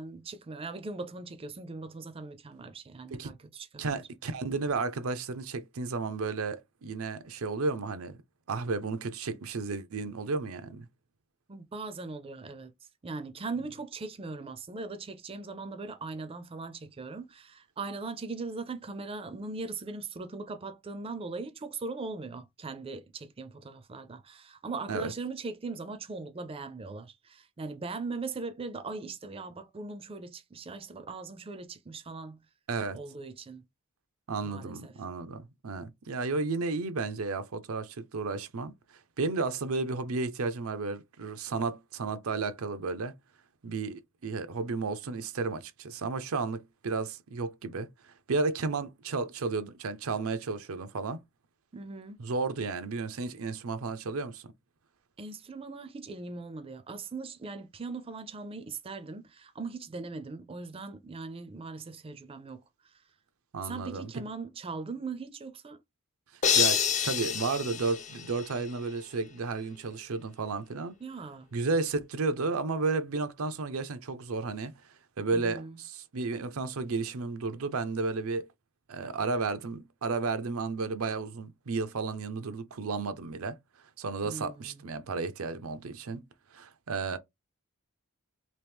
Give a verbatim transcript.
çıkmıyor. Yani bir gün batımını çekiyorsun. Gün batımı zaten mükemmel bir şey yani. Ne Peki kadar kötü çıkabilir. ke- kendini ve arkadaşlarını çektiğin zaman böyle yine şey oluyor mu hani ah be bunu kötü çekmişiz dediğin oluyor mu yani? Bazen oluyor, evet. Yani kendimi çok çekmiyorum aslında ya da çekeceğim zaman da böyle aynadan falan çekiyorum. Aynadan çekince de zaten kameranın yarısı benim suratımı kapattığından dolayı çok sorun olmuyor kendi çektiğim fotoğraflarda. Ama Evet. arkadaşlarımı çektiğim zaman çoğunlukla beğenmiyorlar. Yani beğenmeme sebepleri de ay işte ya bak burnum şöyle çıkmış ya işte bak ağzım şöyle çıkmış falan Evet. olduğu için Anladım, maalesef. anladım. Evet. Ya yo yine iyi bence ya fotoğrafçılıkla uğraşma. Benim de aslında böyle bir hobiye ihtiyacım var böyle r- sanat sanatla alakalı böyle bir, bir hobim olsun isterim açıkçası. Ama şu anlık biraz yok gibi. Bir ara keman çal çalıyordum, yani çalmaya çalışıyordum falan. Hı hı. Zordu yani. Biliyorsun sen hiç enstrüman falan çalıyor musun? Enstrümana hiç ilgim olmadı ya. Aslında ş- yani piyano falan çalmayı isterdim ama hiç denemedim. O yüzden yani maalesef tecrübem yok. Sen peki Anladım. Bir, keman çaldın mı hiç yoksa? ya tabii vardı dört dört aylığına böyle sürekli her gün çalışıyordum falan filan. Ya. Güzel hissettiriyordu ama böyle bir noktadan sonra gerçekten çok zor hani ve Hı böyle hı. s- bir noktadan sonra gelişimim durdu. Ben de böyle bir e, ara verdim. Ara verdiğim an böyle bayağı uzun bir yıl falan yanında durdu. Kullanmadım bile. Sonra da satmıştım Hmm. yani paraya ihtiyacım olduğu için. E,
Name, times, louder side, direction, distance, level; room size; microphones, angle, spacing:
voice 1, 0.0-4.0 11.5-12.7 13.0-32.4 32.9-33.6 34.4-34.9 51.7-52.2 55.2-63.0 63.6-65.8 71.0-71.5 75.3-75.8 84.2-84.9, right 3 dB, 25° right, 0.4 m, -40 dB
voice 2, 3.8-8.2 8.5-10.9 24.9-25.1 32.7-33.0 34.3-38.7 39.2-43.1 43.6-51.2 52.2-54.5 63.5-64.1 66.3-71.0 71.5-74.7 75.2-75.6 75.9-78.5 78.9-83.6 84.0-86.2 86.5-87.2, right 4 dB, 90° right, 0.6 m, -33 dB
sound 1, 66.4-68.8, left 8 dB, 35° left, 0.4 m, -28 dB
3.0 x 2.7 x 3.4 m
head